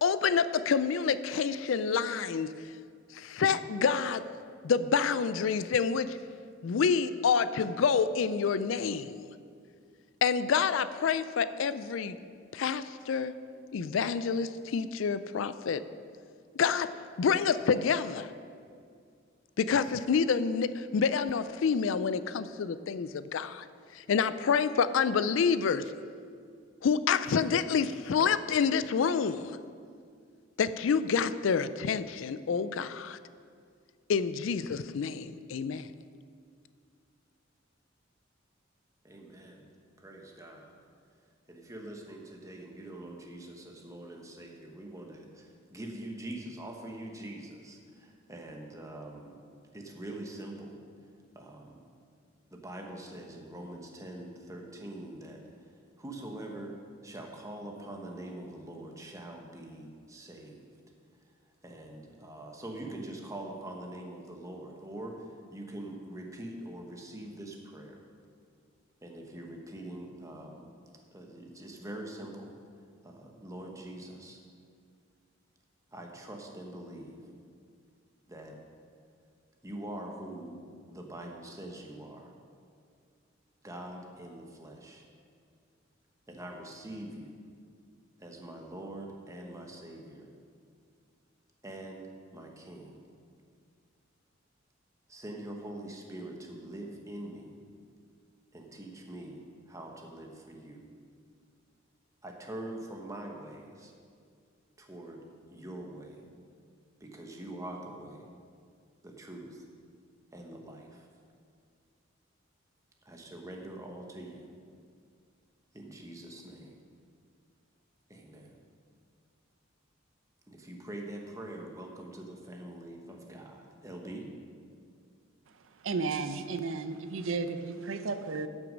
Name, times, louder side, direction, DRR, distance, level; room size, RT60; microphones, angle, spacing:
voice 1, 0.0-2.5 3.1-4.2 4.6-6.2 6.6-9.3 10.2-12.2 12.5-13.3 13.7-15.8 16.6-16.9 17.2-18.3 19.6-23.6 24.1-25.9 26.8-29.6 30.6-33.2 34.1-35.9, left 6 dB, 75° left, 14 dB, 0.4 m, -28 dB
voice 2, 39.0-39.7 40.0-40.7 41.5-49.4 49.7-50.8 51.3-51.9 52.5-55.4 56.0-56.7 57.0-60.7 61.6-68.0 69.0-70.7 71.1-72.5 73.0-74.4 75.9-77.2 78.3-78.6 79.6-80.6 80.9-82.3 83.6-85.0 86.3-87.3 88.2-90.3 91.6-92.1 92.3-93.0 95.1-97.5 98.5-100.9 102.2-103.9 104.8-105.2 105.5-106.2 107.0-108.3 109.0-109.7 110.3-111.1 113.0-114.5 115.7-116.7 118.1-118.5 120.5-124.3, right 1 dB, 15° right, 1 dB, 1.2 m, -44 dB
voice 3, 125.8-128.5, right 4 dB, 85° right, 10 dB, 0.6 m, -33 dB
13.0 x 6.2 x 5.2 m, 2.2 s
head